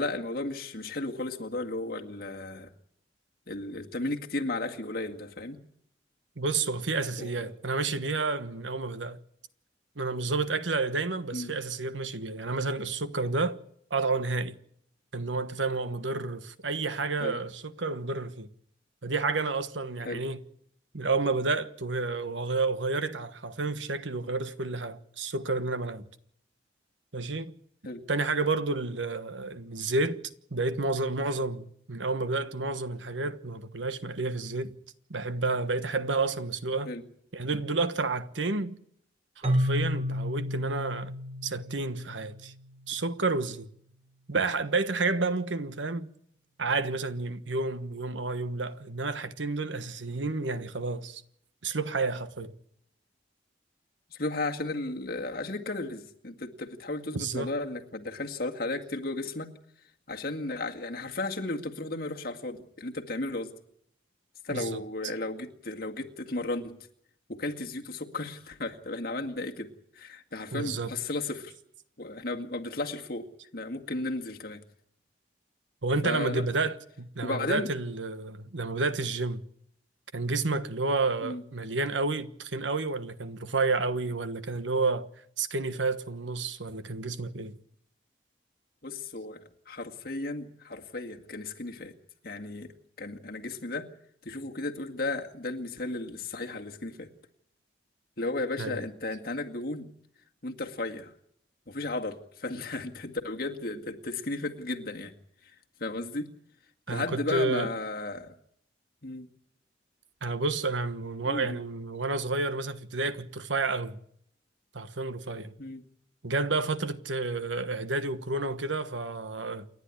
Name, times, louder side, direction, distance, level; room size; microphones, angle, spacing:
voice 1, 0.0-2.7 3.5-5.6 7.2-7.5 11.3-11.5 17.2-17.4 20.0-20.3 27.8-28.0 36.9-37.0 54.1-59.5 60.1-63.5 64.4-66.8 67.3-69.7 69.9-71.6 72.0-74.6 76.0-76.5 77.2-77.7 81.2-81.4 88.8-89.4 89.7-91.9 92.2-92.7 93.0-93.9 94.2-97.1 98.2-99.9 100.4-101.1 101.7-105.1 105.4-105.5 105.8-106.3 106.9-108.3 109.0-109.3 111.2-111.6 115.6-115.8, left 2 dB, 55° left, 2.1 m, -34 dB
voice 2, 6.4-9.2 10.0-13.6 13.9-14.5 15.1-18.5 19.0-20.4 20.9-26.1 27.1-27.5 28.1-30.2 30.5-34.8 35.1-36.9 37.3-38.8 39.4-41.1 41.4-42.5 42.9-43.7 44.3-46.1 46.6-51.2 51.6-52.5 57.1-57.5 64.5-64.8 70.5-70.9 75.8-79.4 80.1-85.1 85.4-87.6 98.6-98.8 106.9-107.7 110.2-114.0 114.7-115.5 116.2-119.7, right 3 dB, 90° right, 1.3 m, -30 dB
Keyboard (musical), 39.4-43.1, equal, 30° right, 1.5 m, -31 dB
29.0 x 11.0 x 9.9 m
head